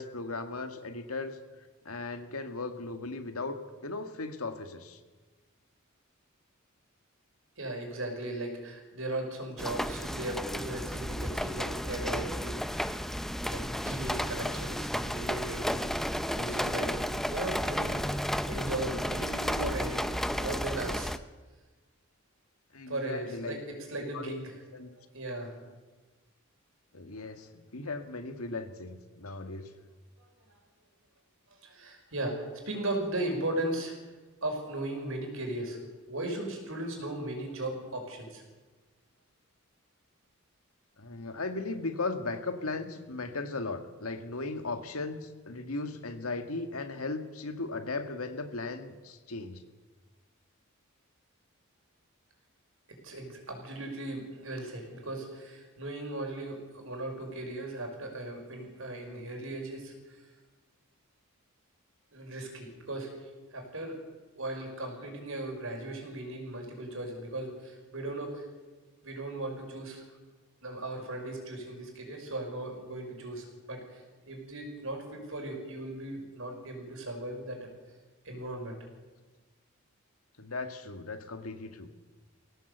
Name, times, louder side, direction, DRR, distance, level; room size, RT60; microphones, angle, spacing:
voice 1, 0.0-5.0 22.7-23.6 24.1-24.4 24.7-24.9 26.9-29.7 41.0-49.6 80.4-81.9, left 3 dB, 85° left, 7 dB, 1.9 m, -37 dB
voice 2, 7.6-12.9 13.4-15.9 16.4-21.1 22.9-24.6 25.1-25.5 31.6-34.0 34.4-35.8 36.1-38.4 52.9-60.2 62.1-63.1 63.5-64.0 64.4-68.5 69.0-70.0 70.6-77.7 78.2-78.8, right 1 dB, 65° right, 2 dB, 5.6 m, -37 dB
sound 1, 9.6-21.2, equal, ahead, 0.6 m, -33 dB
21.5 x 17.0 x 8.2 m, 1.3 s
head